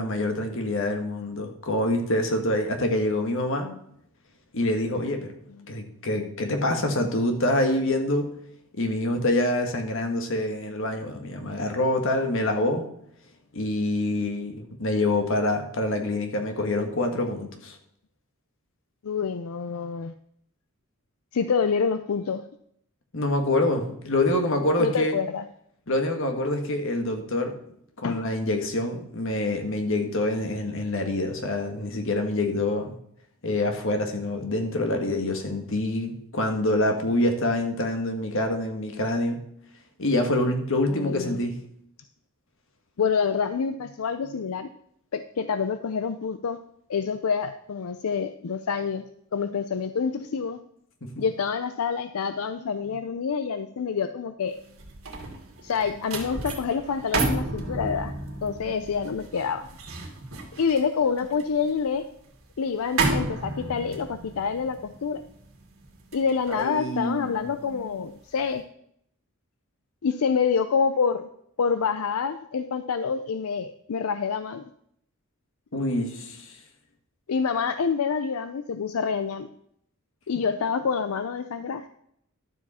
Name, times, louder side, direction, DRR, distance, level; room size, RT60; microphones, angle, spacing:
voice 1, 0.0-3.7 4.5-5.3 5.7-8.3 8.8-12.8 13.5-17.8 23.1-25.2 25.9-27.5 28.0-33.0 33.4-39.4 40.0-41.5 66.5-67.4 75.7-76.5, left 1 dB, 65° left, 5 dB, 1.6 m, -26 dB
voice 2, 19.0-20.1 21.3-22.4 24.8-25.4 28.0-28.2 40.9-41.4 43.0-44.7 45.1-46.6 46.9-49.0 49.3-50.6 51.2-54.6 55.6-58.1 58.4-59.7 60.6-62.0 62.6-65.2 66.1-68.6 70.0-71.3 71.6-74.6 77.3-79.5 80.3-81.9, left 6 dB, 85° left, 10 dB, 0.5 m, -27 dB
sound 1, 54.6-67.9 68.3-68.6, right 3 dB, 70° right, 2.0 m, -33 dB
11.5 x 7.3 x 4.2 m, 0.70 s
head